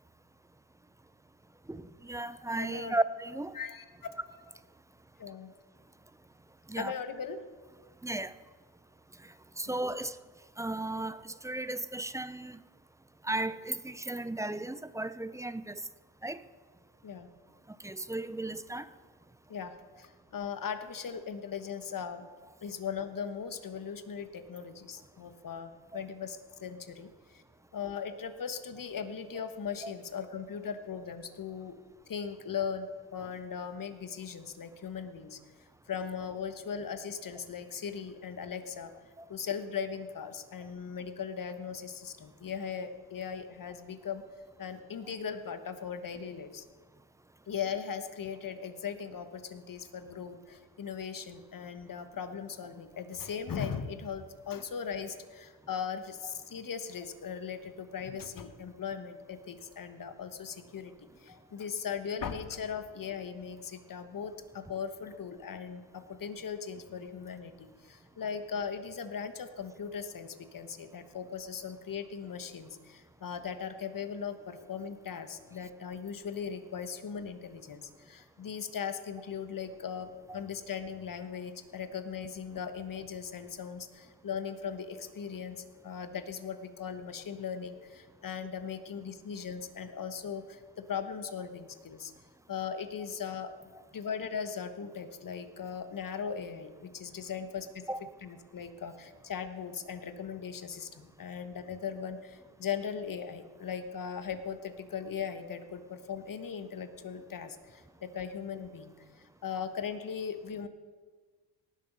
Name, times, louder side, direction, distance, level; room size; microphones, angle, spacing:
voice 1, 1.7-3.6 6.7-6.9 8.0-8.3 9.6-10.2 10.6-12.6 13.2-15.8 16.2-16.4 17.8-18.9 25.9-26.0 29.8-29.9 39.2-39.3 80.3-80.4 97.9-98.1, right 2 dB, 5° right, 0.5 m, -35 dB
voice 2, 2.6-3.0 3.5-3.8 5.2-5.5 6.7-7.4 9.7-9.8 17.0-17.3 19.5-22.2 22.6-27.4 27.7-31.7 32.1-35.4 35.9-38.9 39.3-44.2 44.6-46.6 47.5-60.9 61.2-90.6 90.9-92.1 92.5-93.5 93.9-97.8 98.2-108.9 109.4-110.7, left 7 dB, 45° left, 1.3 m, -39 dB
18.5 x 6.9 x 5.4 m
supercardioid pair, 60°, 47 cm